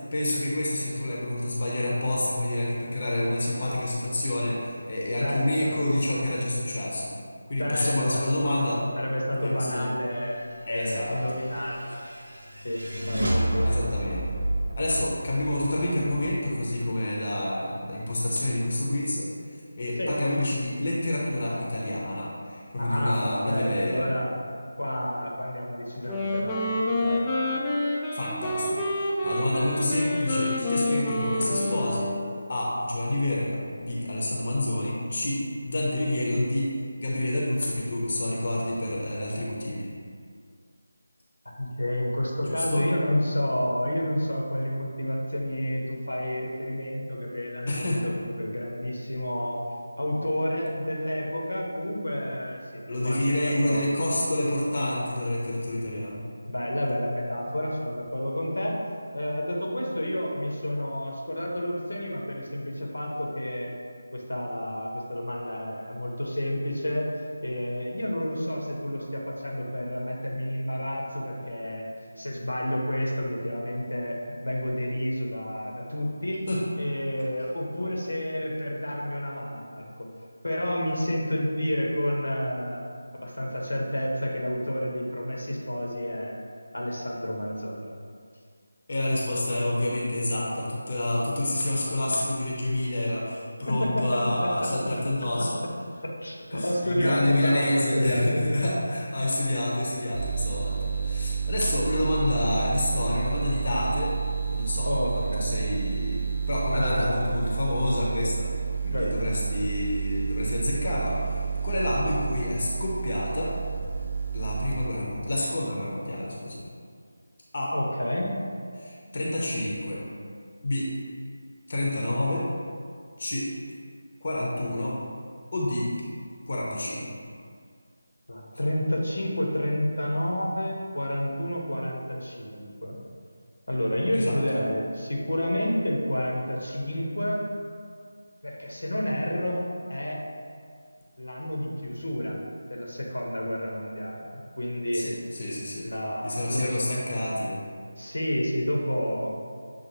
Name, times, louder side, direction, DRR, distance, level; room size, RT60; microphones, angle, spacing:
voice 1, 0.1-7.1 7.5-8.8 9.4-9.8 10.7-11.2 13.6-14.2 14.8-19.3 19.8-24.1 28.1-32.1 32.5-36.7 37.0-39.9 42.4-42.8 47.7-48.0 52.9-56.2 76.5-76.6 88.9-95.6 96.5-104.1 104.5-106.2 106.5-108.5 108.8-113.5 114.3-116.7 117.5-117.7 118.7-120.0 120.6-120.9 121.7-122.5 123.2-123.5 124.2-125.0 125.5-125.9 126.5-127.2 134.1-134.4 144.9-145.8 146.2-147.6, left 1 dB, 45° left, -4 dB, 0.8 m, -28 dB
voice 2, 5.2-5.9 7.6-8.4 9.0-10.4 10.7-12.1 12.6-13.8 20.0-20.1 22.8-24.4 24.8-26.8 27.0-27.2 41.6-49.6 50.0-53.9 56.5-58.8 59.1-63.7 64.1-67.1 67.4-71.9 72.2-76.4 76.8-80.1 80.4-82.8 83.1-86.4 86.7-87.9 93.7-94.9 96.0-98.3 104.8-105.6 106.7-107.2 108.9-109.3 117.7-118.3 128.3-133.0 133.7-137.4 138.4-139.6 139.9-140.2 141.2-142.4 142.7-145.0 145.8-146.8 148.0-149.4, equal, 80° left, -2 dB, 0.9 m, -30 dB
sound 1, 11.1-16.7, right 1 dB, 70° right, 0.9 m, -30 dB
Wind instrument woodwind instrument, 25.9-32.5, left 1 dB, 10° left, 0.4 m, -28 dB
sound 2, 100.1-114.9, right 6 dB, 55° right, 0.5 m, -30 dB
6.7 x 2.5 x 2.9 m, 2.1 s
figure-of-eight pair, 160°, 0 cm